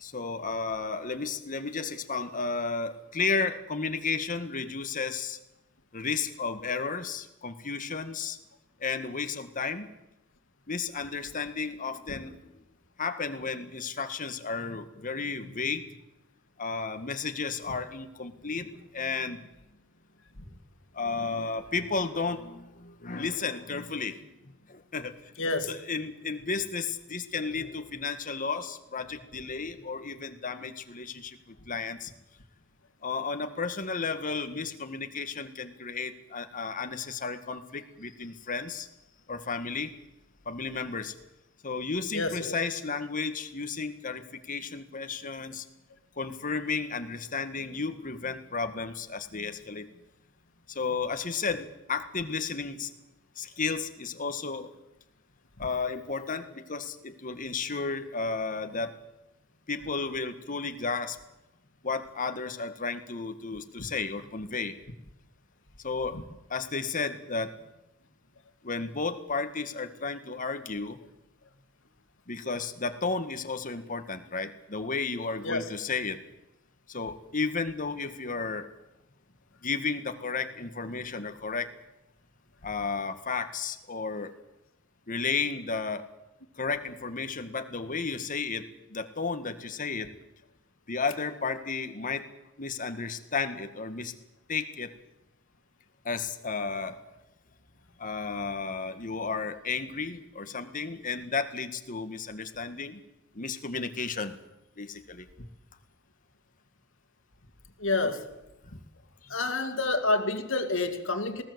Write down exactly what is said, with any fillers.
So uh, let me let me just expound. Uh, clear communication reduces risk of errors, confusions, and waste of time. Misunderstanding often happen when instructions are very vague, uh, messages are incomplete, and uh, people don't listen carefully. So Yes. in, in business, this can lead to financial loss, project delay, or even damage relationship with clients. Uh, on a personal level, miscommunication can create a, a unnecessary conflict between friends or family, family members. So using Yes. Yes. precise language, using clarification questions, confirming, understanding, you prevent problems as they escalate. So as you said, active listening s- skills is also uh, important because it will ensure uh, that people will truly grasp what others are trying to, to, to say or convey. So, as they said, that when both parties are trying to argue, because the tone is also important, right? The way you are going to Yes. say it. So, even though if you're giving the correct information or correct uh, facts or relaying the correct information, but the way you say it, the tone that you say it, the other party might misunderstand it or mistake it as uh, uh, you are angry or something, and that leads to misunderstanding, miscommunication, basically. Yes. And the uh, digital age communication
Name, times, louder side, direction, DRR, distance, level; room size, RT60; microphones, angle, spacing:
voice 1, 0.0-5.4 5.9-8.4 8.8-9.9 10.7-12.6 13.0-15.9 16.6-19.5 20.9-24.3 24.7-25.3 25.7-32.1 33.0-38.9 39.3-39.9 40.4-41.1 41.6-45.6 46.2-49.9 50.7-52.9 53.3-54.7 55.6-58.9 59.7-61.2 61.8-64.8 65.8-66.2 66.5-67.6 68.6-71.0 72.3-76.2 76.9-78.7 79.6-81.7 82.6-84.3 85.1-86.0 86.6-90.1 90.9-92.3 92.6-94.1 94.5-94.9 96.0-97.0 98.0-103.0 103.3-104.4 104.8-105.3 108.0-108.1 109.2-109.3, left 4 dB, 40° left, 8 dB, 1.7 m, -33 dB
voice 2, 25.4-25.7 42.1-42.5 63.8-63.9 75.4-75.6 107.8-108.2 109.3-111.4, left 3 dB, 65° left, 8 dB, 2.4 m, -28 dB
19.5 x 19.5 x 8.1 m, 0.94 s
head